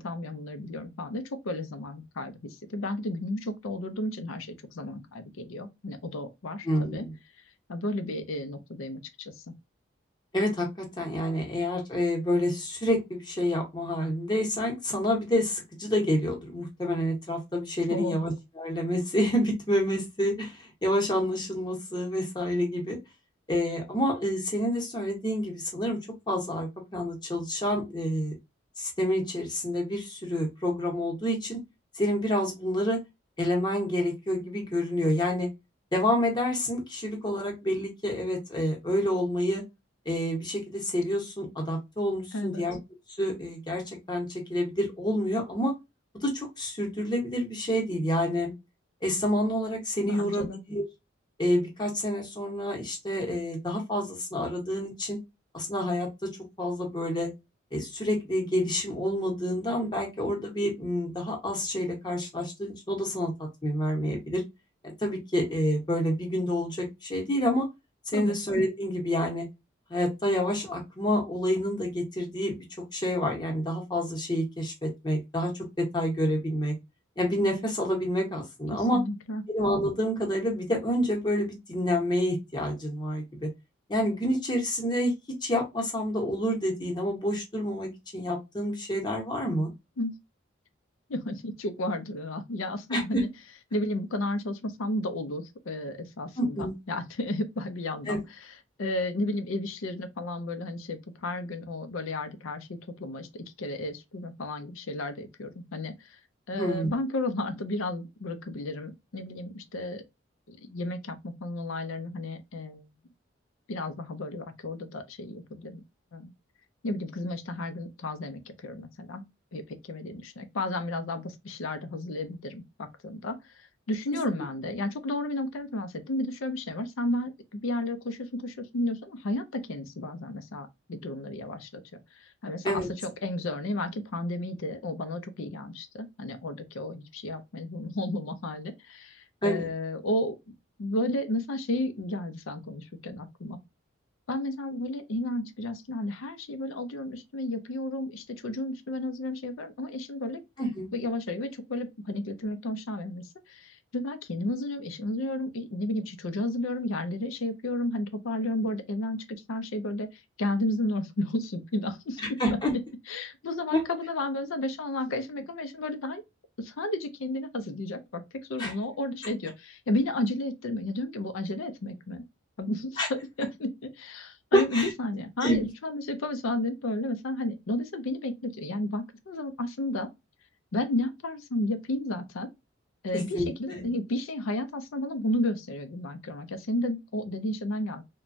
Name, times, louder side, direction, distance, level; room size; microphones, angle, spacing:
voice 1, 0.0-7.1 7.7-9.5 17.9-18.3 42.3-42.6 50.1-50.6 68.1-68.4 78.7-79.4 90.0-90.1 91.1-93.3 93.7-98.2 98.8-105.9 106.5-110.0 110.5-112.9 113.7-115.8 116.1-116.3 116.8-119.2 119.5-123.4 123.9-140.4 140.8-143.6 144.3-150.4 150.9-162.2 163.1-166.2 166.6-168.2 168.5-172.2 172.6-180.1 180.7-182.5 183.0-188.0, left 1 dB, 90° left, 0.5 m, -32 dB
voice 2, 6.6-7.1 10.3-23.0 23.5-26.0 26.3-28.4 28.8-31.6 31.9-33.0 33.4-35.5 35.9-39.6 40.1-42.8 43.2-45.7 46.1-48.5 49.0-50.8 51.4-55.2 55.5-56.3 56.6-57.3 57.7-63.3 63.6-64.4 64.8-67.7 68.1-69.5 69.9-72.6 72.9-75.5 75.8-76.7 77.2-79.0 79.5-83.5 83.9-85.1 85.4-89.7 92.9-93.0 96.4-96.7 98.1-98.2 106.5-106.9 132.6-132.9 139.4-139.7 150.6-150.9 162.2-162.7 163.7-163.8 168.6-168.7 173.0-173.1 174.5-174.9 175.4-175.7 183.1-183.9, equal, 20° left, 0.8 m, -28 dB
3.1 x 2.2 x 2.5 m
head